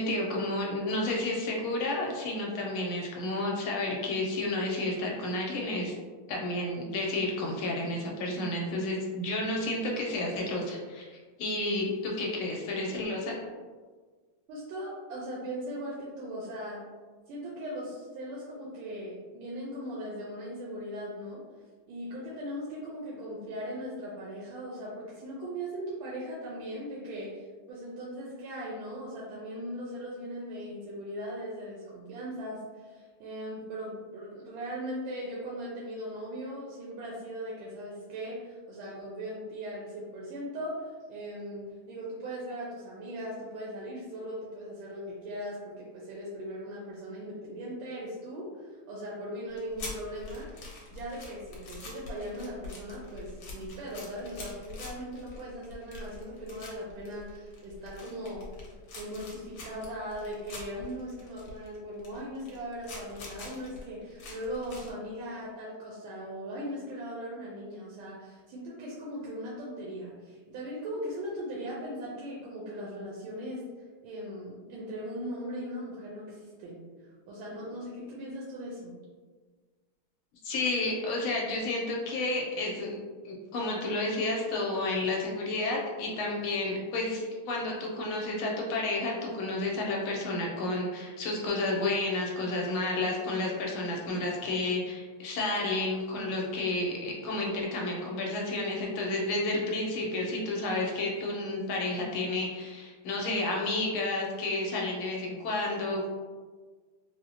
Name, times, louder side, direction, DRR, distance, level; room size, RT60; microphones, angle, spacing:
voice 1, 0.0-5.9 6.3-13.3 80.4-83.0 83.2-106.1, left 2 dB, 85° left, -2 dB, 1.5 m, -31 dB
voice 2, 14.5-16.8 17.3-21.4 21.9-50.5 50.9-58.5 58.9-73.6 74.0-78.9, equal, 85° right, -5 dB, 1.4 m, -39 dB
sound 1, 49.5-64.9, left 3 dB, 70° left, 1.4 m, -45 dB
4.3 x 2.1 x 2.7 m, 1.5 s
omnidirectional pair, 2.2 m